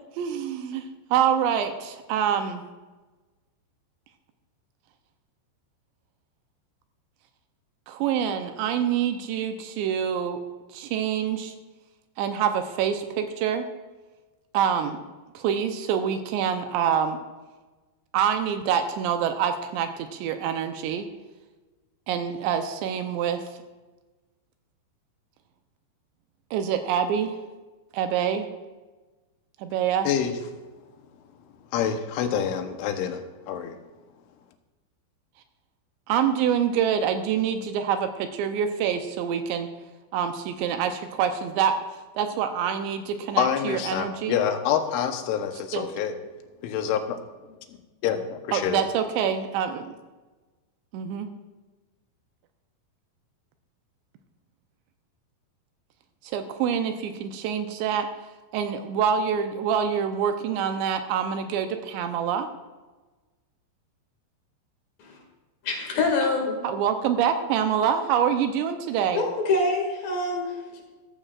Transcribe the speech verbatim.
All right. Um, Quinn, I need you to change and have a face picture, um, please, so we can, um, I need that to know that I've connected to your energy. And uh, same with, is it Abby? Abbe? Abea? Hey. Hi. Hi, Diane. Hi, Dana. How are you? I'm doing good. I do need you to have a picture of your face so we can, um, so you can ask your questions. That That's what I need to connect I to your energy. Yeah, I'll ask them if it's okay. Because I'm not, yeah, appreciate oh, that's it. That's okay. Um, mm-hmm. So Quinn, if you can change that, and while you're while you're working on that, I'm going to go to Pamela. Hello. Uh, welcome back, Pamela. How are you doing today? Okay.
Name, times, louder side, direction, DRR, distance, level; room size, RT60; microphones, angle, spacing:
voice 1, 0.2-0.8 1.1-2.6 7.9-10.4 10.7-11.5 12.2-13.6 14.5-15.0 15.3-17.2 18.1-21.1 22.1-23.4 26.5-27.4 27.9-28.5 29.6-30.1 36.1-39.7 40.1-41.8 42.2-44.4 45.7-45.9 48.5-49.9 50.9-51.3 56.2-58.1 58.5-62.5 66.6-69.2, right 8 dB, 80° right, 7 dB, 2.8 m, -26 dB
voice 2, 31.7-33.2 33.5-33.7 43.4-46.1 46.6-47.2 47.5-47.6 48.0-48.8, left 9 dB, 90° left, 6 dB, 3.4 m, -26 dB
voice 3, 65.6-66.6 69.2-70.8, left 3 dB, 55° left, 1 dB, 3.6 m, -25 dB
14.5 x 14.5 x 2.5 m, 1.2 s
omnidirectional pair, 5.3 m